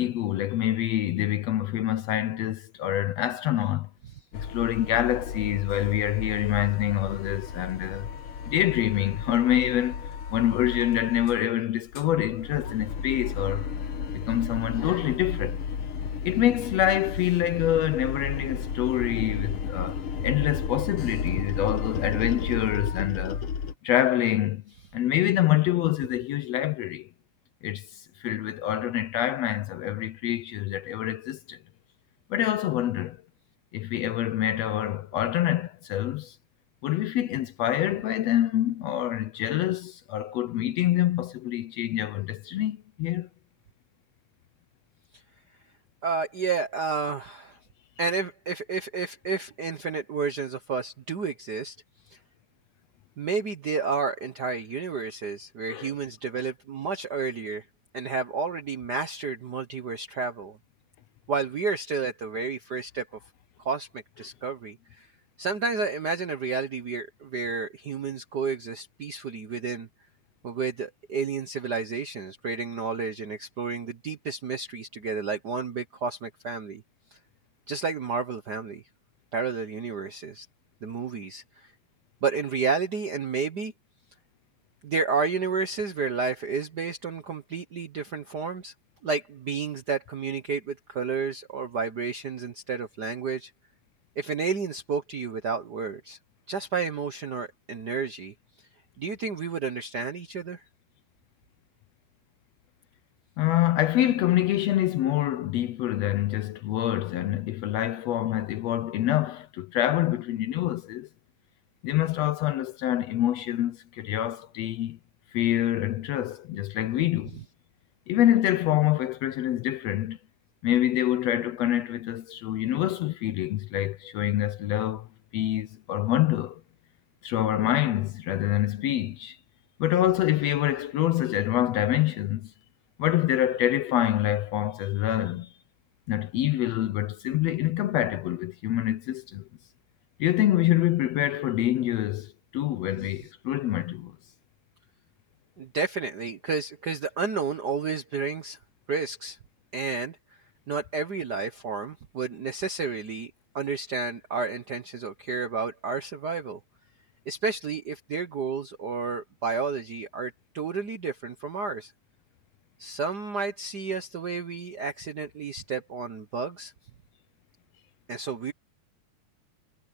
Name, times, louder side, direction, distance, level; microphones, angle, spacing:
voice 1, 0.0-3.9 4.3-8.1 8.5-13.7 14.1-15.6 16.2-23.4 23.8-24.6 24.9-27.1 27.6-31.6 32.3-33.2 33.7-36.4 36.8-43.3 55.7-55.9 103.4-111.1 111.8-115.0 115.3-117.4 118.1-120.2 120.6-125.1 125.3-126.6 127.2-129.4 129.8-132.5 133.0-135.5 136.1-139.4 140.2-144.1, left 13 dB, 70° left, 1.7 m, -26 dB
sound 1, 4.3-11.4 11.7-23.7, left 6 dB, 55° left, 1.9 m, -33 dB
voice 2, 46.0-47.6 48.0-51.7 52.1-52.2 53.2-57.7 57.9-60.6 61.3-63.1 63.6-65.1 65.4-69.9 70.4-76.8 77.1-77.2 77.7-78.8 79.3-80.4 80.8-81.7 82.2-83.7 84.8-88.7 89.0-93.5 94.2-96.2 96.5-98.3 99.0-100.6 145.6-148.6 148.9-149.4 149.7-150.2 150.7-156.6 157.3-161.9 162.8-166.7 168.1-168.5, right 5 dB, 75° right, 0.9 m, -31 dB
omnidirectional pair, 3.4 m